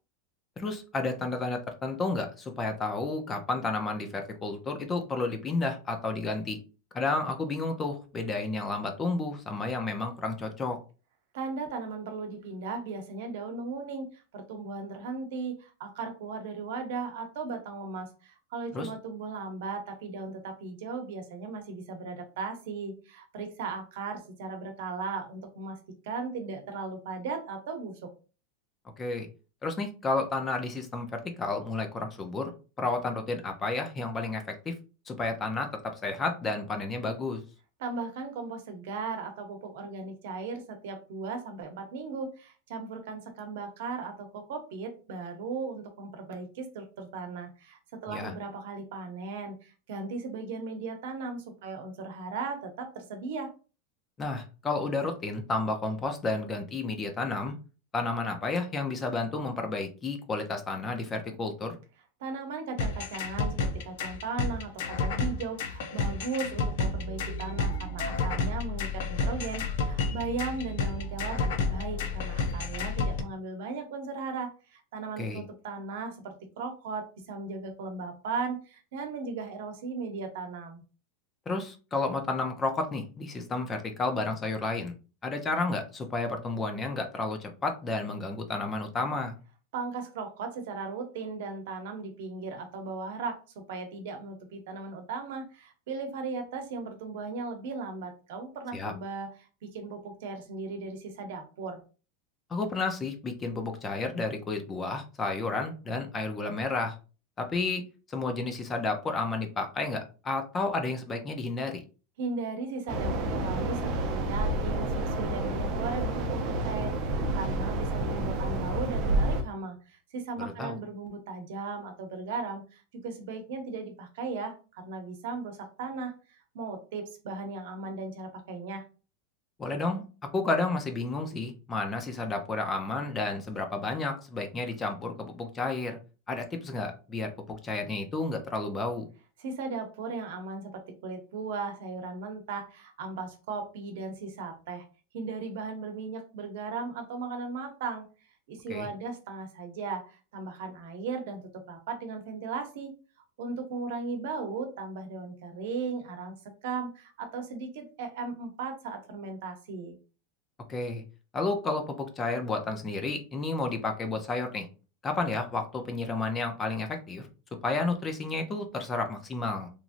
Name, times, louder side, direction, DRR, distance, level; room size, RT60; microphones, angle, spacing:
voice 1, 0.6-6.6 6.9-10.8 18.7-18.9 29.0-29.3 29.6-34.7 35.1-37.4 48.1-48.3 54.2-57.6 57.9-61.8 75.2-75.4 81.5-84.9 85.2-89.4 98.7-98.9 102.5-107.0 107.4-107.8 108.1-111.8 120.4-120.8 129.6-130.0 130.3-136.0 136.3-139.1 148.7-148.9 160.7-161.0 161.3-164.7 165.0-167.3 167.6-169.7, left 3 dB, 20° left, 5 dB, 0.5 m, -31 dB
voice 2, 11.3-25.8 26.0-28.1 37.8-53.5 62.2-80.8 89.7-93.4 93.7-99.3 99.6-101.8 112.2-128.8 139.4-144.8 145.1-148.1 148.5-152.9 153.4-156.3 156.6-160.0, right 4 dB, 70° right, 6 dB, 0.8 m, -37 dB
sound 1, 62.8-73.2, left 3 dB, 70° left, 0.6 m, -31 dB
sound 2, 112.9-119.4, right 1 dB, 40° right, 0.5 m, -29 dB
3.0 x 2.6 x 2.5 m, 0.34 s
supercardioid pair, 150°, 0 cm